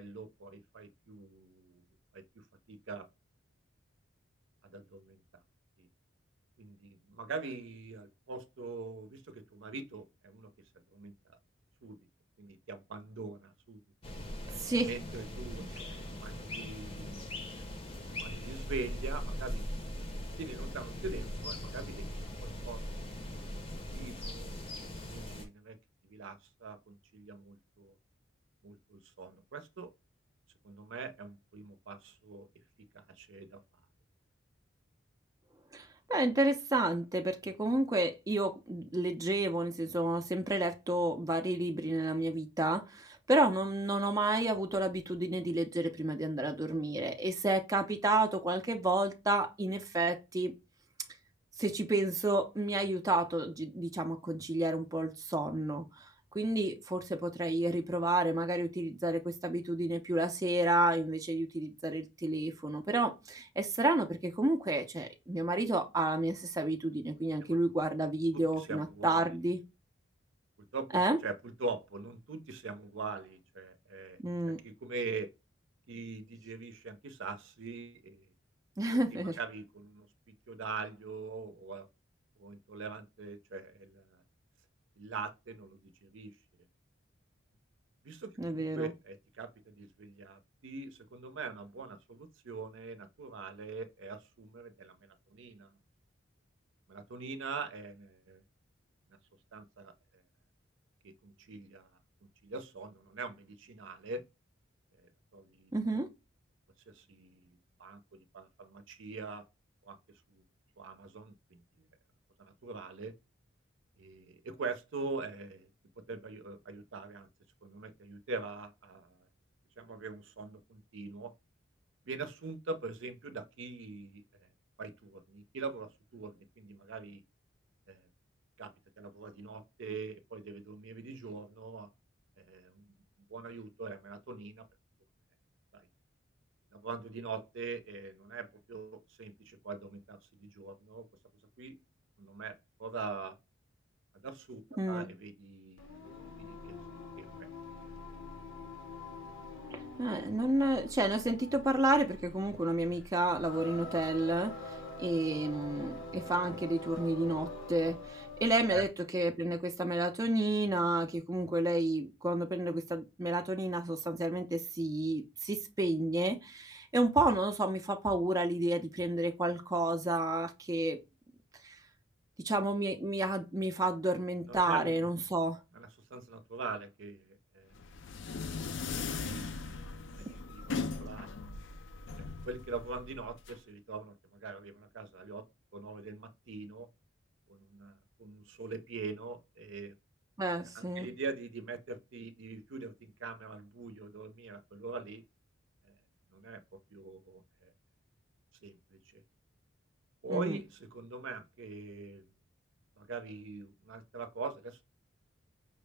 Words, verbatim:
poi fai più fai più fatica ad addormentarti. Quindi magari al posto visto che tuo marito è uno che si addormenta subito, quindi ti abbandona subito, Sì. mentre tu mangi mangi sveglia, magari tieni lontano il telefono e magari leggi qualcosa di in genere che ti rilassa, concilia molto molto il sonno. Questo secondo me è un primo passo efficace da fare. È interessante perché comunque io, mhmm, leggevo, nel senso ho sempre letto vari libri nella mia vita, però non non ho mai avuto l'abitudine di leggere prima di andare a dormire e se è capitato qualche volta, in effetti, se ci penso, mi ha aiutato gi diciamo a conciliare un po' il sonno. Quindi forse potrei riprovare, magari utilizzare questa abitudine più la sera invece di utilizzare il telefono. Però è strano perché comunque, cioè, mio marito ha la mia stessa abitudine, quindi Non anche lui guarda tutti video fino siamo a uguali. tardi. Purtroppo Eh? cioè purtroppo non tutti siamo uguali, cioè, ehm, c'è Mh. chi come chi digerisce anche i sassi e e chi Vero. magari con uno spicchio d'aglio o a o intollerante cioè il il latte non lo digerisce. Visto che È comunque, vero. ehm, ti capita di svegliarti, secondo me una buona soluzione naturale è assumere della melatonina. Melatonina è una sostanza, ehm, che concilia concilia il sonno, non è un medicinale, ehm, la trovi Mh-mh. qualsiasi banco di pa farmacia o anche su su Amazon, quindi è una cosa naturale, e e questo, ehm, ti potrebbe aiu aiutare, anzi secondo me ti aiuterà a, diciamo, avere un sonno continuo. Viene assunta per esempio da chi, ehm, fa i turni, chi lavora su turni, quindi magari, ehm, capita che lavora di notte e poi deve dormire di giorno, ehm, un buon aiuto è la melatonina perché comunque, sai, lavorando di notte, ehm, non è proprio semplice poi addormentarsi di giorno. Questa cosa qui, secondo me, prova ad assumerla Mh. e vedi vedi che s che effetto ti fa. Eh, non cioè ne ho sentito parlare perché comunque una mia amica lavora in hotel, ehm, e fa anche dei turni di notte e lei mi ha Eh, detto che prende questa melatonina, che comunque lei quando prende questa melatonina sostanzialmente si si spegne e un po', non lo so, mi fa paura l'idea di prendere qualcosa che, diciamo, mi mi a mi fa no, è addormentare, non un so. è una sostanza naturale che, ehm, ha effetti particolari. Cioè, quelli che lavoran di notte si ritrovano che magari arrivano a casa alle otto, nove del mattino con un con un sole pieno e Eh, e anche sì. l'idea di di metterti di chiuderti in camera al buio e dormire a quell'ora lì, ehm, non è proprio, ehm, semplice. Mh. Poi secondo me anche magari un'altra cosa, adesso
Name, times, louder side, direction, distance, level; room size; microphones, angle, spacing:
voice 1, 0.0-1.8 2.1-2.2 2.7-3.1 4.6-5.2 5.8-5.9 6.6-10.5 10.9-11.1 11.8-12.0 12.4-13.8 14.8-17.2 18.1-20.0 20.4-22.1 22.4-22.8 23.8-24.6 25.0-25.8 26.0-27.9 28.6-29.9 30.6-32.5 32.9-33.6 67.4-67.6 68.3-69.3 70.7-74.2 74.5-75.3 75.9-78.2 78.9-81.9 82.4-84.2 85.0-86.4 88.0-95.7 96.9-98.4 99.5-99.9 101.0-101.9 102.4-104.2 105.0-105.7 106.9-107.5 107.8-109.5 109.8-110.0 110.3-110.4 110.8-111.4 111.8-111.9 112.4-113.1 114.0-115.7 116.1-117.3 117.6-119.2 119.8-121.3 122.1-124.5 124.8-127.2 127.9-128.0 128.6-128.7 129.0-131.9 132.4-132.9 133.3-134.6 135.7-135.8 136.7-141.1 141.6-141.7 142.2-143.4 144.1-144.6 144.9-146.1 146.4-146.8 147.2-147.5 158.7-158.8 174.5-175.1 175.7-177.7 179.1-179.9 180.1-181.3 182.2-185.5 185.7-186.9 187.5-189.9 190.7-195.2 195.9-196.0 196.3-196.6 196.9-197.7 198.6-199.2 200.2-202.2 203.0-204.8, right 4 dB, 70° right, 0.6 m, -43 dB
sound 1, 14.0-25.5, equal, 30° left, 0.7 m, -40 dB
voice 2, 14.5-14.9 15.6-15.7 35.7-50.5 51.6-69.6 70.9-71.2 74.2-74.6 78.8-79.4 88.4-88.9 105.7-106.1 144.8-145.1 149.7-158.9 159.1-171.0 171.6-171.8 172.4-175.6 190.4-191.1 200.3-200.6, right 1 dB, 15° right, 0.4 m, -31 dB
Singing, 145.8-159.0, left 2 dB, 80° left, 1.0 m, -45 dB
sound 2, 177.7-183.5, left 4 dB, 65° left, 0.4 m, -39 dB
5.5 x 2.0 x 3.3 m
head